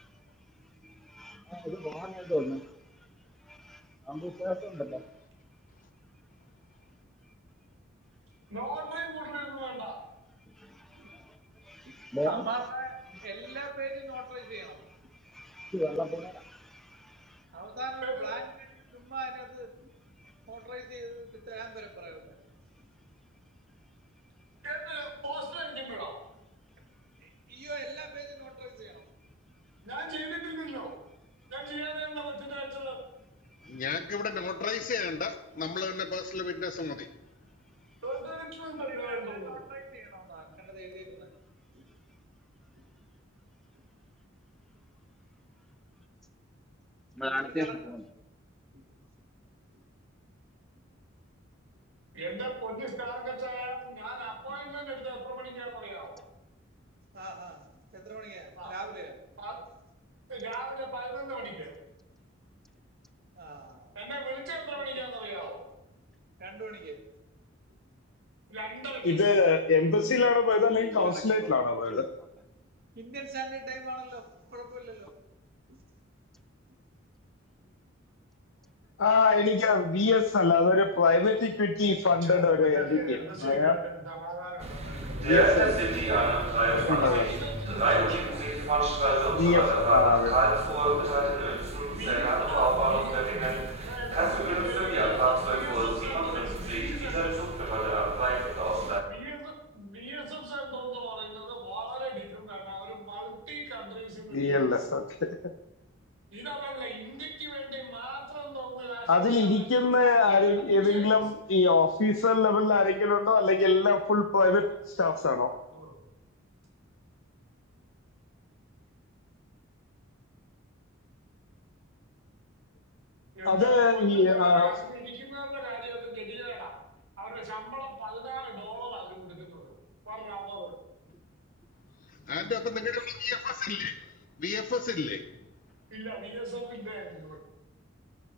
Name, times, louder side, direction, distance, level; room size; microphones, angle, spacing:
voice 1, 1.5-2.7 4.1-5.1 10.6-11.4 11.7-12.3 14.5-14.6 15.3-17.4 33.6-33.8 47.2-48.0 69.9-70.2 70.7-71.1 71.4-71.6 71.9-72.0, equal, ahead, 0.6 m, -35 dB
voice 2, 8.5-10.0 18.0-18.3 24.6-26.2 29.8-31.0 31.5-33.0 38.0-39.6 52.1-56.3 58.6-58.8 59.4-59.6 60.3-61.7 63.9-65.7 68.5-69.2 82.2-85.5 86.7-88.7 91.9-97.4 99.0-104.8 106.3-111.2 115.7-115.9 123.3-126.8 127.2-129.8 130.0-130.7 135.9-137.4, right 2 dB, 80° right, 3.8 m, -38 dB
voice 3, 12.2-13.0 13.2-14.8 17.5-18.4 18.9-19.7 20.5-22.4 27.2-29.0 38.9-41.3 41.7-41.8 47.3-48.0 57.1-57.6 57.9-59.1 63.4-64.0 66.4-67.0 71.0-71.2 71.6-71.7 73.0-75.1 86.9-87.1 87.5-87.6, right 2 dB, 50° right, 2.0 m, -40 dB
voice 4, 33.7-37.1 132.1-135.2, left 5 dB, 45° left, 0.7 m, -33 dB
voice 5, 69.0-72.1 79.0-83.8 85.2-85.7 86.7-87.2 89.3-90.4 104.3-105.3 109.1-115.5 123.5-124.7, left 4 dB, 75° left, 0.8 m, -24 dB
sound 1, 84.6-99.0, right 2 dB, 35° right, 1.3 m, -27 dB
13.0 x 9.0 x 4.9 m
head